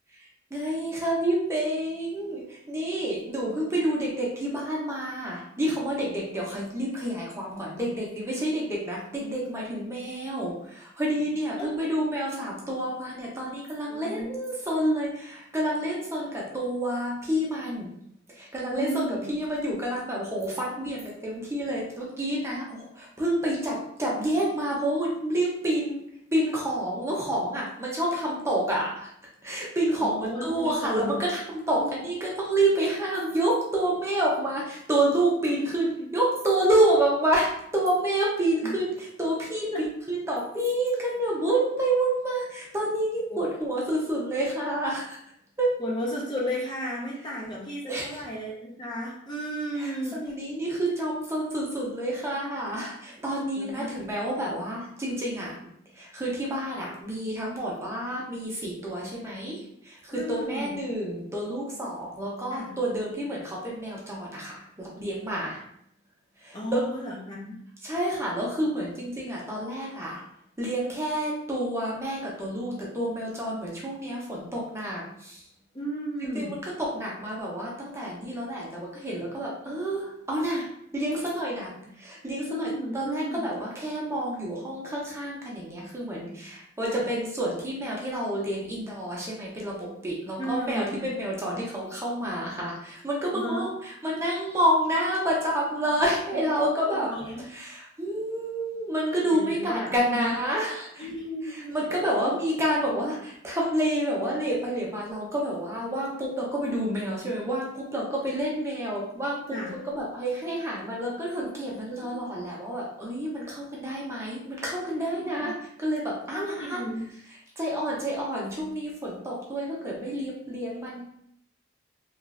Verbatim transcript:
ไงคะพี่เป็งนี่หนูเพิ่งไปดูเด็กๆที่บ้านมานี่เขาว่าเด็กๆเดี๋ยวเขารีบขยายความก่อนเด็กๆนี่ไม่ใช่เด็กๆนะเด็กๆหมายถึงแมวพอดีเนี่ยเพิ่งไปดูแมวสามตัวมาเนี่ยตอนนี้กำลังเล่นซนเลยกำลังเล่นซนกับตัวพี่มันกำลังเล่นซนกับพี่มันอยู่กำลังแบบโหฟัดเหวี่ยงกันเต็มที่เลยเมื่อกี้นะโอ้เพิ่งไปจับจับแยกมาเพราะมันรีบปีนปีนของแล้วของอ่ะมันชอบทำตกอ่ะ ปีนของบนตู้อะค่ะแล้วมันก็ทำตกอันนี้ก็ต้องรีบไปห้ามยกตัวแม่ออกมาตัวลูกปีนขึ้นยกตัวลูกออกมาตัวแม่ปีนขึ้นตัวพี่ปีนขึ้นต่อปีนกันแบบวนไปวนมาตอนนี้นี่ปวดหัวสุดๆเลยค่ะหัวเราะสุดๆเลยค่ะไม่ต่างกับพี่สักเท่าไหร่เลยนะคะอืมส่วนนี้นี่คือจอมซนสุดๆเลยค่ะตอนนี้นะถึงแม้ว่าแบบว่าจริงๆอ่ะคือที่บ้านอ่ะมีทั้งหมดว่ามีสี่ตัวใช่ไหมคือือตัวแม่หนึ่งมตัวลูกสองแล้วก็ค่ะตัวเดิมที่เหมือนเขาเป็นแมวจรอะค่ะรับเลี้ยงมาอ๋อแล้วเหรอคะใช่ค่ะแล้วคือเหมือนจริงๆอ่ะตอนแรกอ่ะเลี้ยงแค่ตัวแม่กับตัวลูกแต่ตัวแมวจรเหมือนช่วงเนี้ยฝนตกหนัก อืจมริงๆมันก็ตกหนักมาแบบว่าตั้งแต่นี่แล้วแหละแต่ว่าก็เห็นแล้วก็แบบเออเอาน่ะเลี้ยงซะหน่อยนะเลี้ยงซะหน่อยอืตอนแรกก็แบบมว่าแค่มองอยู่ห้องข้างๆกันอย่างเงี้ยคือเหมือนมันจะเป็นส่วนที่แมวที่เราเลี้ยงอินดอร์ใช่ไหมเป็นระบบปิดแล้วอืก็แมวที่เป็นมแมวจรที่เขาเข้ามาค่ะมันก็มาอ๋อมองมานั่งมองหน้าประจำเลยไอ้เราก็แบบอ๋ออืมมันก็ดูไม่กัดกันนะ อืมันก็แบบว่ามีการแบบว่าทำเลแบบว่าเหลไปเหลมาเราก็แบบว่าว่างปุ๊บเราก็ไปดูแมวใช่ไหมว่างปุ๊บเราก็ไปเล่นแมวว่างปุ๊บเราก็ค่ะแบบไอ้ให้อาหารมันแล้วก็สังเกตมันตลอดแหละว่าแบบเอ้ยมันเข้ากันได้ไหมมันเข้ากันได้นะก็เลยแบบอ้าอืวมใจอ่อนใจอ่อนช่วงนี้ฝนตกด้วยถ้าเกิดไม่เลี้ยงเลี้ยงมัน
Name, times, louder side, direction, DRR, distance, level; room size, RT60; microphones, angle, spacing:
voice 1, 0.5-2.4 2.7-17.9 18.3-26.0 26.3-29.1 29.4-45.2 45.6-45.7 47.9-48.2 49.8-55.5 56.0-59.6 59.8-65.6 66.4-66.8 67.8-70.2 70.6-75.4 76.3-80.7 80.9-81.7 82.0-97.1 97.5-101.1 101.5-109.4 109.7-115.5 115.8-116.4 116.7-116.8 117.6-121.0, right 1 dB, 15° right, -4 dB, 0.7 m, -29 dB
voice 2, 13.9-14.4 18.7-19.3 30.0-31.2 31.8-32.0 38.6-38.7 39.7-39.8 43.3-43.4 45.8-50.3 53.6-54.0 60.1-60.7 62.5-62.8 66.5-67.6 75.7-76.6 82.5-83.5 86.9-87.1 90.4-90.9 93.3-93.7 96.3-96.4 96.9-97.4 99.3-100.3 101.0-101.9 102.2-102.4 109.5-109.8 112.0-112.2 115.2-115.5 116.3-117.1 118.3-118.4, equal, 25° left, -4 dB, 0.5 m, -34 dB
3.1 x 2.4 x 2.4 m, 0.72 s
head